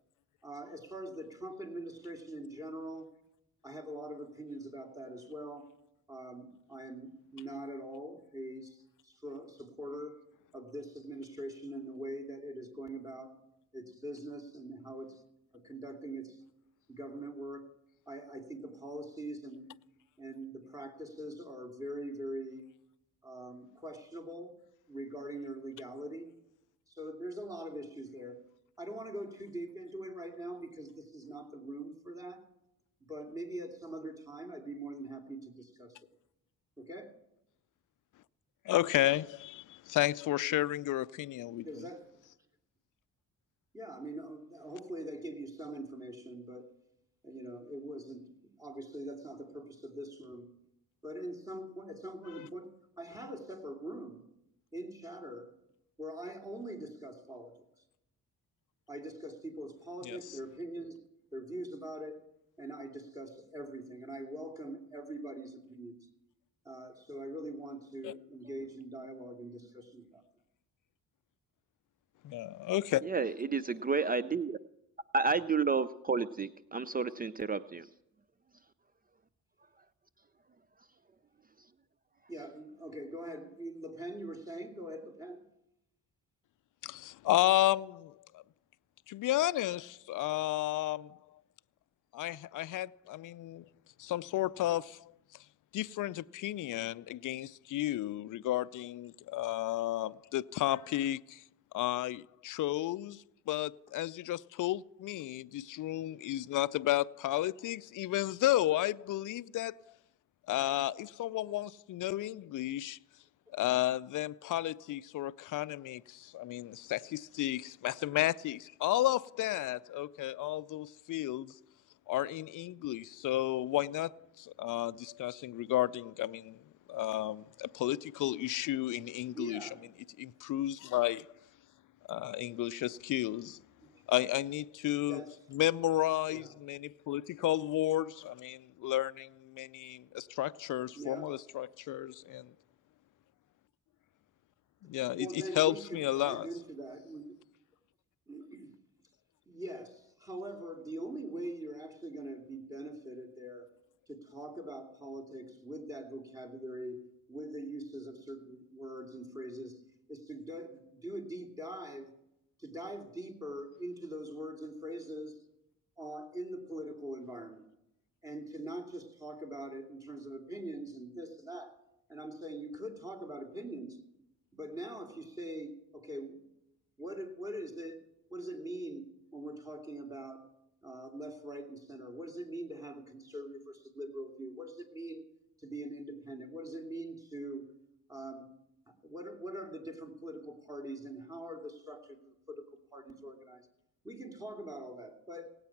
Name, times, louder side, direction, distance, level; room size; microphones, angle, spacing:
voice 1, 0.4-3.1 3.6-5.7 6.1-8.8 9.0-10.2 10.5-13.4 13.7-15.2 15.5-16.4 16.9-17.7 18.1-19.7 20.2-22.6 23.2-24.6 24.9-26.3 26.9-28.4 28.8-32.4 33.0-36.0 36.8-37.1 41.6-42.1 43.7-46.7 47.2-50.5 51.0-54.3 54.7-55.5 56.0-57.6 58.9-61.0 61.3-62.3 62.6-66.0 66.6-70.2 82.3-85.5 129.3-129.8 133.8-133.9 135.0-135.3 136.3-136.5 140.9-141.3 145.2-147.4 148.3-148.7 149.5-153.7 154.1-159.8 160.1-162.1 162.6-165.4 166.0-167.6 168.2-171.7 172.1-174.0 174.5-176.4 177.0-178.0 178.3-180.5 180.8-185.2 185.6-187.7 188.1-188.5 188.9-192.6 192.9-193.7 194.0-195.5, right 1 dB, 10° right, 2.6 m, -43 dB
voice 2, 38.7-41.8 52.3-52.5 60.0-60.2 68.0-68.1 72.2-73.0 86.8-88.4 89.1-91.2 92.1-93.7 94.0-95.1 95.7-101.4 101.7-110.0 110.5-113.0 113.5-121.5 122.1-126.6 126.9-129.7 130.2-131.3 132.1-133.6 134.1-135.2 135.5-142.5 144.8-146.5, left 14 dB, 60° left, 0.5 m, -32 dB
voice 3, 73.0-74.5 75.1-77.9, right 4 dB, 25° right, 0.5 m, -31 dB
18.0 x 8.7 x 5.9 m
supercardioid pair, 60°, 35 cm